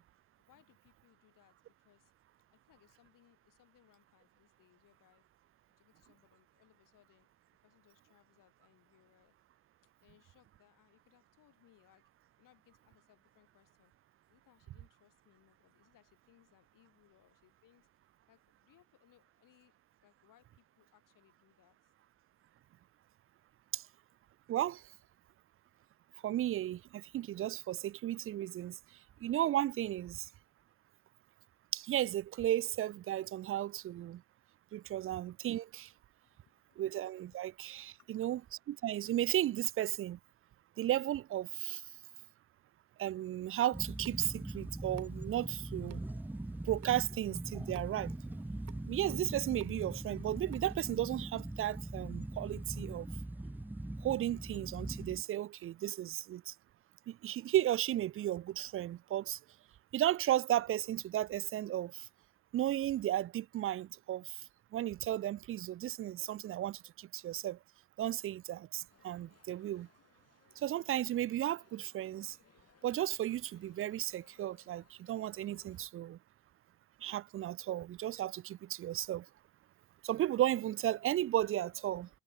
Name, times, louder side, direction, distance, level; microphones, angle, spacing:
voice 1, 0.5-2.1 2.5-5.2 5.7-7.3 7.6-9.4 9.8-12.1 12.4-13.9 14.3-17.9 18.3-21.9 36.2-36.7 38.0-38.1, left 13 dB, 60° left, 5.3 m, -68 dB
voice 2, 24.5-24.8 26.2-28.8 29.2-30.3 31.7-34.2 34.7-35.9 36.8-38.4 38.7-40.2 40.8-41.8 43.0-46.0 46.7-48.1 48.9-53.1 54.0-56.5 57.1-59.4 59.9-62.0 62.5-64.2 64.7-67.6 68.0-69.9 70.6-72.4 72.8-76.2 77.0-79.2 80.0-82.1, right 13 dB, 35° right, 0.4 m, -34 dB
sound 1, 43.7-55.2, right 1 dB, 5° right, 1.0 m, -42 dB
Water tap faucet / Sink (filling or washing) / Drip, 43.7-50.9, right 13 dB, 60° right, 2.8 m, -59 dB
sound 2, 68.9-75.9, left 8 dB, 40° left, 7.6 m, -68 dB
cardioid pair, 115°, 36 cm